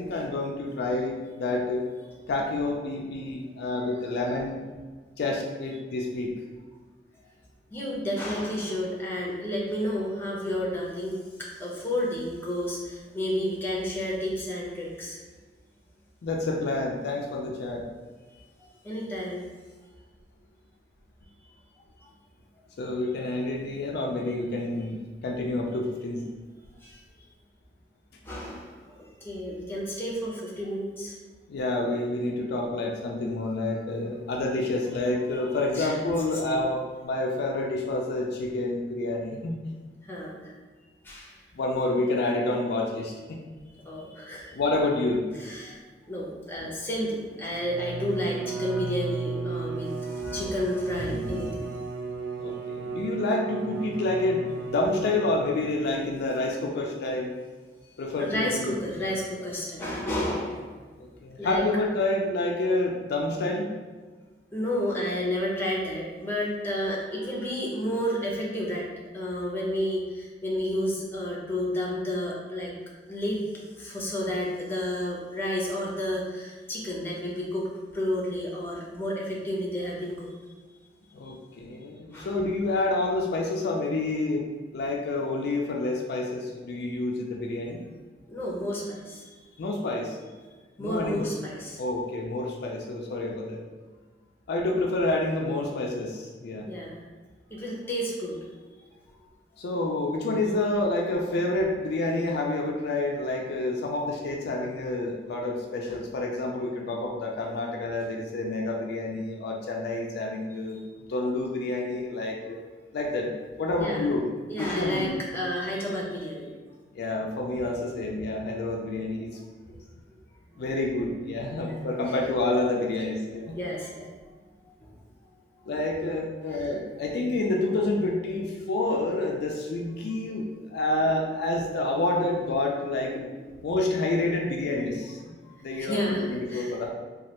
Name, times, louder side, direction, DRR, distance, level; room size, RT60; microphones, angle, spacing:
voice 1, 0.0-1.8 2.3-4.6 5.2-6.3 16.2-17.8 22.8-25.0 25.2-26.2 31.5-39.6 41.5-43.4 44.5-45.3 50.2-50.4 51.0-51.5 52.4-57.3 58.0-59.1 61.0-63.7 81.1-84.5 84.7-87.8 89.6-90.2 90.8-91.3 91.8-93.6 94.5-96.7 99.6-110.8 111.1-112.6 112.9-113.3 113.6-114.2 114.6-115.1 116.9-119.4 120.6-123.5 125.7-133.3 133.6-135.3 135.6-136.9, left 2 dB, 60° left, 0 dB, 0.4 m, -28 dB
voice 2, 7.7-15.2 18.8-19.4 26.8-27.0 28.2-31.1 35.7-36.0 40.0-40.5 41.0-41.3 43.8-44.5 45.3-45.8 46.1-51.6 58.2-60.7 61.4-61.6 64.5-72.7 73.1-73.4 73.8-77.7 77.9-80.3 82.1-82.4 88.3-89.2 90.8-91.8 96.7-97.0 97.5-98.4 113.8-114.1 114.5-116.5 121.5-121.8 122.1-122.2 123.6-124.1 124.8-124.9 126.5-126.8 130.0-130.2 134.7-134.8 135.4-136.7, left 1 dB, 10° left, -4 dB, 0.6 m, -31 dB
Bowed string instrument, 47.5-55.8, right 4 dB, 65° right, 0.3 m, -34 dB
3.1 x 2.3 x 2.9 m, 1.4 s
head